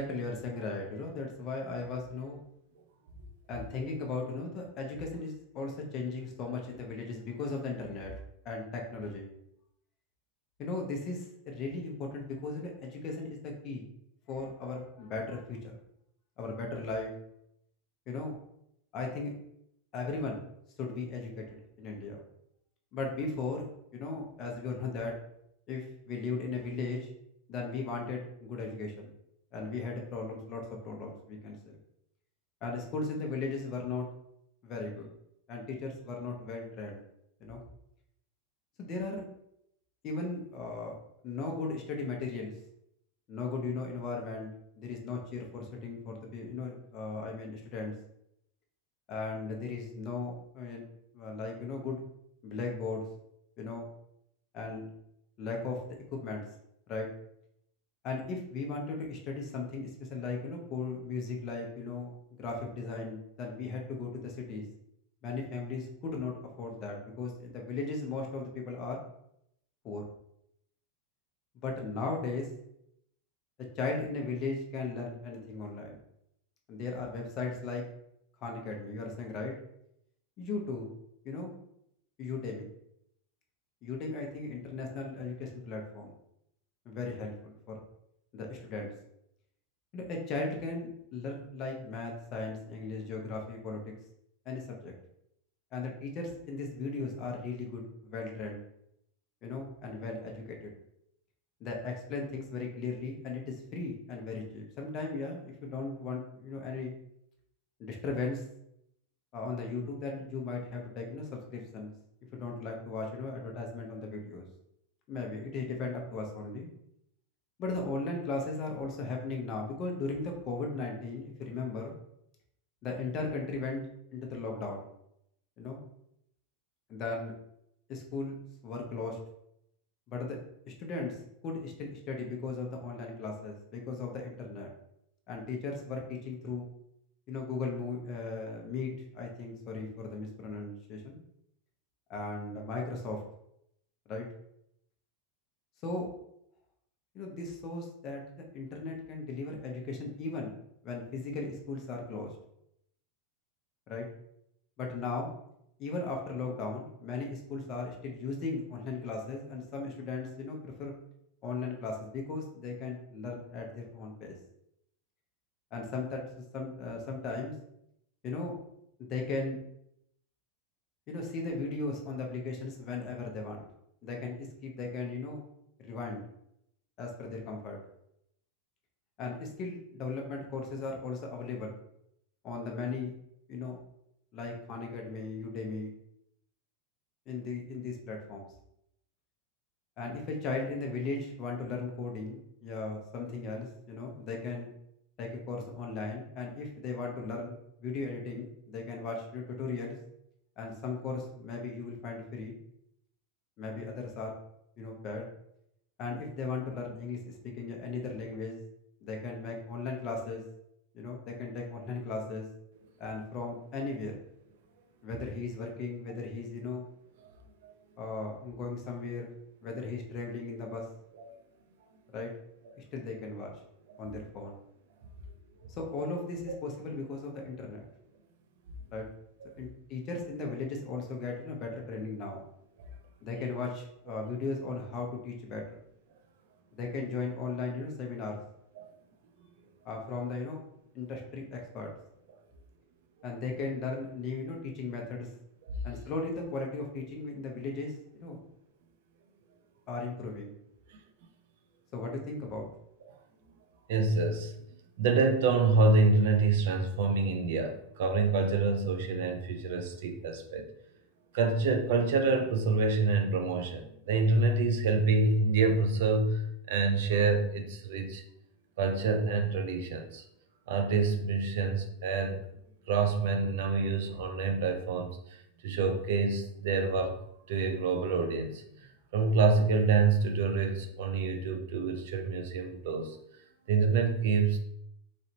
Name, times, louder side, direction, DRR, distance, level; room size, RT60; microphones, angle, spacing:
voice 1, 0.0-2.4 3.5-8.1 8.4-9.3 10.6-13.8 14.3-15.7 16.4-17.1 18.1-18.3 18.9-19.3 19.9-20.4 20.8-22.2 22.9-25.1 25.7-27.1 27.5-29.1 29.5-31.8 32.6-34.1 34.6-35.1 35.5-37.0 37.4-37.6 38.8-39.2 40.0-40.9 41.2-42.5 43.3-44.5 44.8-47.9 49.1-50.8 51.1-52.0 52.4-53.1 53.6-53.9 54.5-54.9 55.4-55.8 56.1-56.4 56.9-57.1 58.0-62.1 62.4-64.6 65.2-69.0 69.8-70.1 71.6-72.5 73.8-76.0 76.7-77.8 78.4-79.5 80.4-80.9 81.2-81.5 82.2-82.7 83.8-86.1 86.9-87.8 88.3-88.9 89.9-93.8 94.5-94.9 95.7-98.6 99.4-100.7 101.6-106.9 107.8-108.4 109.3-111.9 112.3-114.5 115.1-116.7 117.6-121.9 122.8-123.8 124.1-124.9 125.6-125.8 126.9-127.3 127.9-128.4 128.6-129.2 130.1-130.4 130.7-134.7 135.3-136.7 137.3-141.2 142.1-143.2 144.1-144.3 145.8-146.1 147.1-150.5 150.8-152.3 153.9-154.1 154.8-155.3 155.8-160.9 161.4-164.4 165.7-166.2 166.5-167.5 168.2-168.6 169.0-169.6 171.1-173.7 174.0-175.4 175.8-176.2 177.0-177.8 179.2-181.8 182.4-183.1 183.5-183.8 184.3-185.9 187.3-188.5 190.0-194.7 195.2-200.0 200.6-202.6 203.6-204.3 204.8-205.3 206.0-208.6 209.0-210.4 210.9-212.5 213.0-214.2 215.0-216.9 218.0-219.3 219.6-220.9 222.1-222.3 222.9-223.5 224.0-224.6 225.7-227.8 228.9-229.1 229.6-232.4 233.2-235.6 236.7-238.4 239.8-240.6 240.9-241.9 243.2-245.3 245.8-248.4 249.9-250.5 251.9-252.7, left 3 dB, 40° left, 1 dB, 0.7 m, -37 dB
voice 2, 253.9-254.6 255.0-260.7 261.3-268.2 268.8-270.2 270.7-272.4 272.9-283.2 283.7-284.6, right 4 dB, 75° right, 7 dB, 0.6 m, -27 dB
3.9 x 3.2 x 2.9 m, 0.76 s
supercardioid pair, 145°, 0 cm